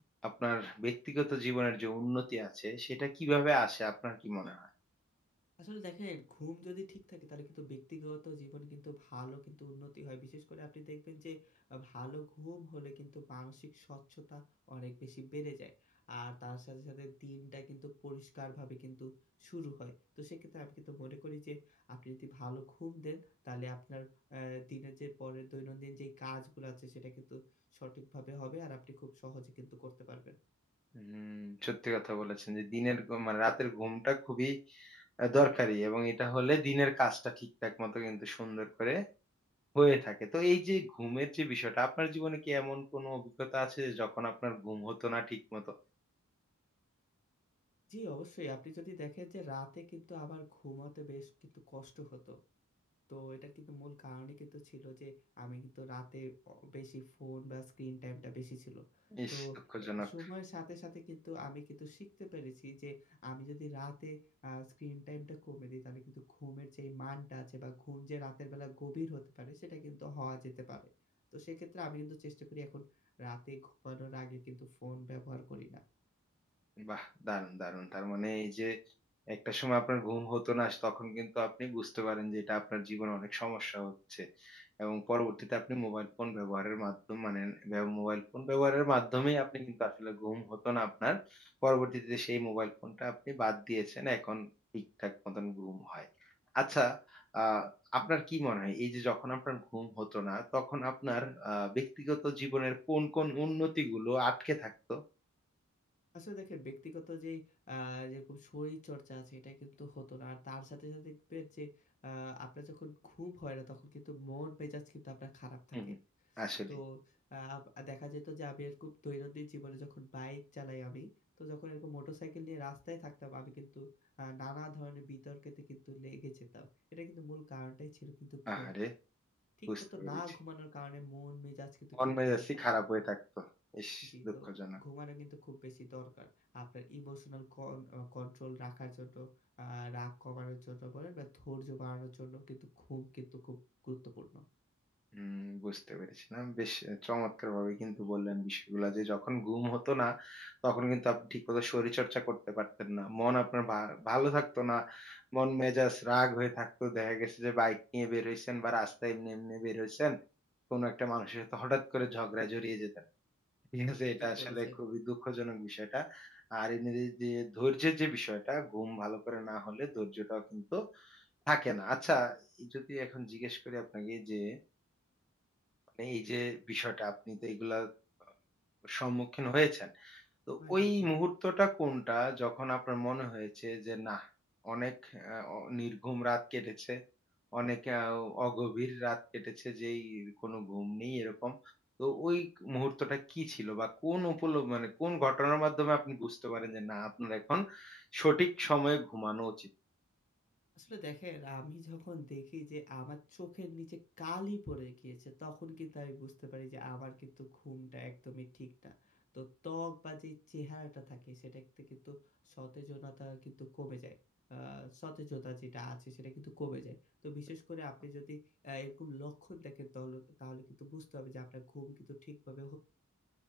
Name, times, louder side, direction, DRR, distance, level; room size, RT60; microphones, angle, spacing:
voice 1, 0.2-4.7 30.9-39.0 39.7-45.7 59.1-59.5 59.7-60.3 76.8-78.8 79.3-96.1 96.5-105.0 115.7-116.0 116.4-116.7 128.5-128.9 129.7-130.1 132.0-133.5 133.7-134.8 145.1-160.2 160.7-162.9 163.7-174.6 176.0-177.9 178.8-184.3 184.6-187.0 187.5-191.5 192.0-199.7, equal, 5° left, 2 dB, 0.3 m, -35 dB
voice 2, 5.6-14.4 14.7-15.7 16.1-19.1 19.4-23.2 23.4-27.4 27.8-30.3 47.9-51.3 51.7-52.4 53.1-58.8 59.3-59.6 59.8-66.0 66.3-70.8 71.3-72.8 73.2-75.8 106.1-107.4 107.7-111.7 112.0-115.8 116.7-117.0 117.3-121.1 121.4-123.9 124.2-128.7 129.9-131.9 132.4-132.5 134.0-134.5 134.8-136.3 136.5-139.3 139.6-143.6 143.8-144.4 164.2-164.8 180.6-180.9 200.8-212.2 212.5-214.1 214.5-217.0 217.2-222.0 222.3-222.8, left 1 dB, 35° left, 6 dB, 0.7 m, -46 dB
6.6 x 2.3 x 2.8 m, 0.31 s
head